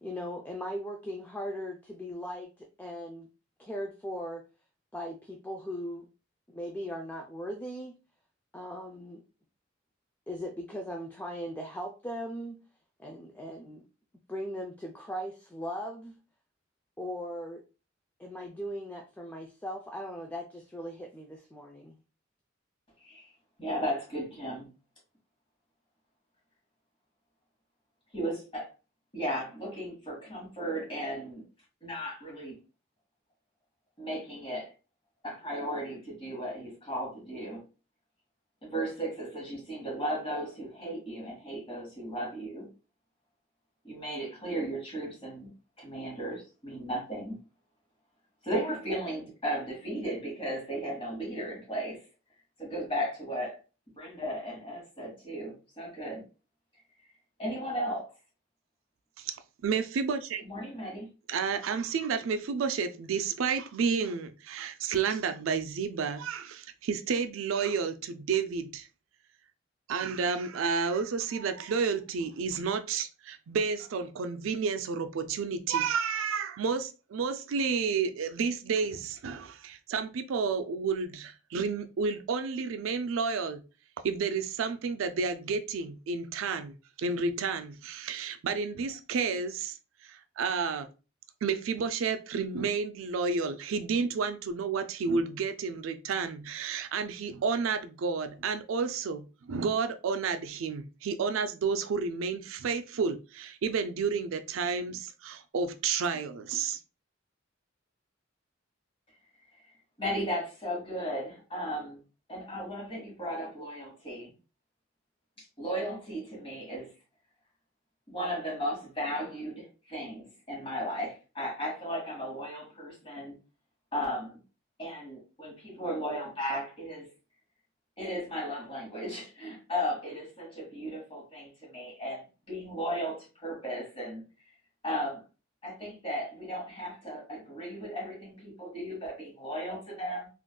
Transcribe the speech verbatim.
You know, am I working harder to be liked and cared for by people who maybe are not worthy? Um, is it because I'm trying to help them and, and bring them to Christ's love? Or am I doing that for myself? I don't know. That just really hit me this morning. Yeah, that's good, Kim. He was, uh, yeah, looking for comfort and not really making it a priority to do what he's called to do. In verse six, it says, you seem to love those who hate you and hate those who love you. You made it clear your troops and commanders mean nothing. So they were feeling uh, defeated because they had no leader in place. So it goes back to what Brenda and Ez said too. So good. Anyone else? Mephibosheth. Morning, Maddie. Uh, I'm seeing that Mephibosheth, despite being slandered by Ziba, he stayed loyal to David. And um, I also see that loyalty is not based on convenience or opportunity. Most mostly these days, some people would re- will only remain loyal if there is something that they are getting in turn, in return. But in this case, uh, Mephibosheth remained loyal. He didn't want to know what he would get in return. And he honored God. And also, God honored him. He honors those who remain faithful, even during the times of trials. Maddie, that's so good. Um, and I love that you brought up loyalty. Loyalty to me is one of the most valued things in my life. I, I feel like I'm a loyal person. Um, and when people are loyal back, it is it is my love language. Um, it is such a beautiful thing to me. And being loyal to purpose. And um, I think that we don't have to agree with everything people do, but being loyal to them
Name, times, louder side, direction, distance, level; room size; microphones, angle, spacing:
voice 1, 0.0-3.3 3.6-4.4 4.9-6.0 6.5-8.0 8.5-9.2 10.3-12.6 13.0-13.9 14.3-16.1 17.0-17.6 18.2-22.0, equal, 10° left, 0.3 m, -38 dB
voice 2, 23.6-24.7 28.1-28.7 29.1-31.4 31.8-32.5 34.0-34.7 35.2-37.6 38.6-42.7 43.8-45.5 45.8-47.4 48.4-52.0 52.6-53.6 54.0-56.2 57.4-58.1 60.4-61.1 110.0-112.0 112.3-114.3 115.6-116.9 118.1-123.3 123.9-124.4 124.8-127.1 128.0-134.2 134.8-135.2 135.6-140.3, equal, 25° left, 1.6 m, -35 dB
voice 3, 59.6-60.4 61.3-68.9 69.9-83.6 84.0-89.8 90.0-90.9 91.4-106.8, right 5 dB, 85° right, 0.4 m, -31 dB
3.7 x 2.4 x 2.2 m
head